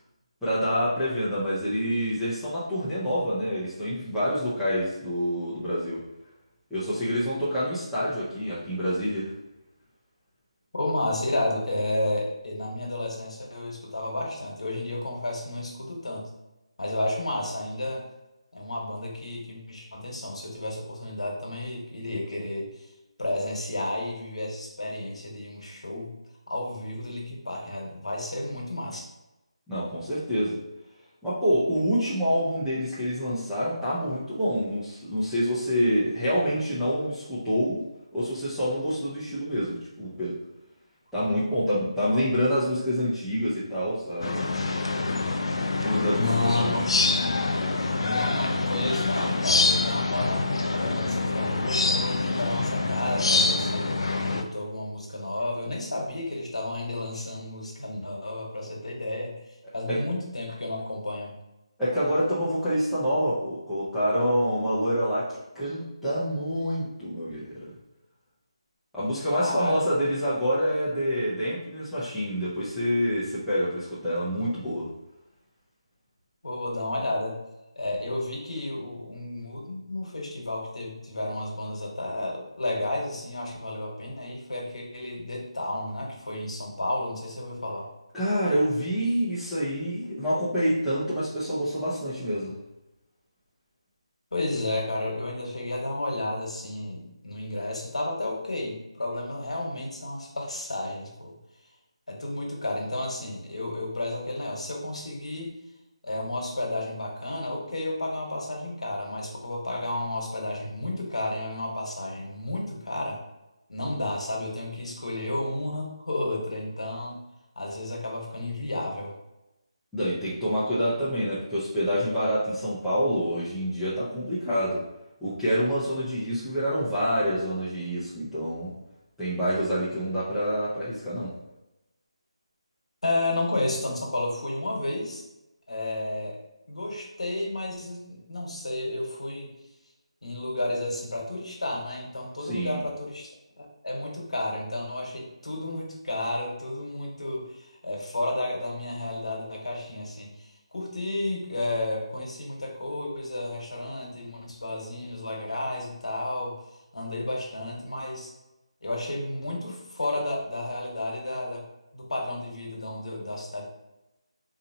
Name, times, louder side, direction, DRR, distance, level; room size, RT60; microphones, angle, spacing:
voice 1, 0.4-6.0 6.7-9.3 29.7-30.6 31.2-37.8 38.1-40.4 41.1-44.4 45.8-46.7 59.9-60.0 61.8-67.7 68.9-74.9 88.1-92.5 119.9-124.8 125.2-128.7 129.2-131.3 142.5-142.8, equal, ahead, -14 dB, 0.5 m, -27 dB
voice 2, 10.7-16.2 16.8-18.1 18.5-22.7 23.2-26.1 26.5-29.1 46.1-46.8 47.9-50.4 50.7-53.9 54.2-59.3 59.7-61.3 69.3-69.9 76.4-77.4 77.7-87.9 94.3-101.3 102.1-105.5 106.0-113.2 113.7-117.2 117.6-119.1 120.7-120.8 133.0-135.2 135.7-136.4 136.7-139.5 140.2-143.3 143.6-150.3 150.7-156.6 156.9-158.3 158.8-161.6 161.9-163.6, left 2 dB, 80° left, 0 dB, 1.2 m, -32 dB
sound 1, 44.2-54.4, left 3 dB, 60° left, 0.4 m, -26 dB
4.0 x 2.7 x 2.7 m, 0.94 s
figure-of-eight pair, 170°, 3 cm